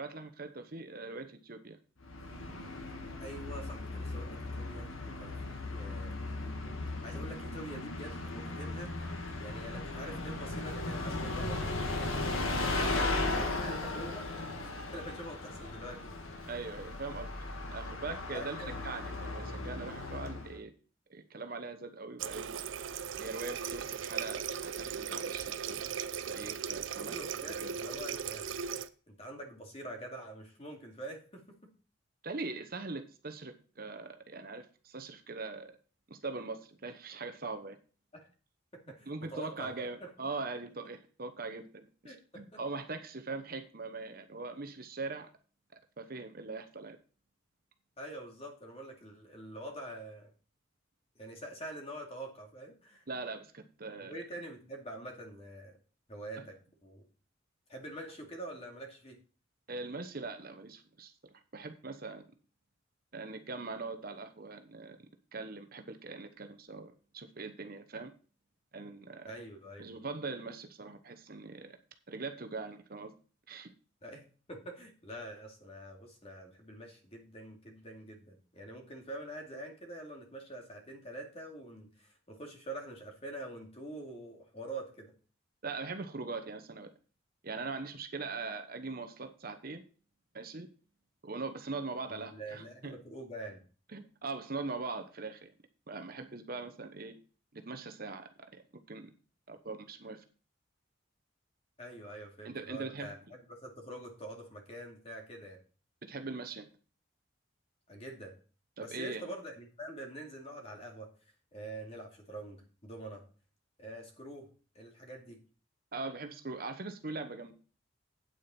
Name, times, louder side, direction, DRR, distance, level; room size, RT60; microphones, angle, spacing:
voice 1, 0.0-1.8 16.5-20.7 21.1-22.6 23.2-25.8 26.3-27.2 27.5-27.7 32.2-35.8 36.1-37.8 39.1-45.3 46.0-47.0 53.1-54.1 56.4-56.5 59.7-61.1 61.5-62.3 63.1-65.0 65.3-68.1 68.7-69.3 69.8-71.8 72.1-73.1 73.5-73.7 85.6-86.9 87.4-89.8 90.3-90.7 91.2-93.0 93.9-95.5 95.9-97.2 97.5-98.6 98.9-99.1 99.5-100.2 102.4-103.1 106.0-106.7 108.8-109.2 115.9-117.5, right 3 dB, 45° right, 8 dB, 1.0 m, -41 dB
Bus, 2.0-20.6, left 2 dB, 85° left, 1.9 m, -37 dB
voice 2, 3.2-6.2 7.0-8.9 9.4-14.3 14.6-16.1 18.3-18.7 27.0-28.5 29.1-31.6 38.1-38.3 38.7-40.1 42.1-42.6 48.0-50.3 51.2-53.0 54.0-55.8 56.1-57.0 57.7-59.2 69.3-69.9 74.0-85.1 92.1-93.6 101.8-105.6 107.9-108.4 108.8-113.2 113.8-114.5 114.7-115.4, right 1 dB, 30° left, 1 dB, 2.4 m, -45 dB
Water tap faucet, 22.2-28.9, right 7 dB, 70° right, 0.6 m, -38 dB
8.8 x 8.4 x 4.4 m, 0.37 s
head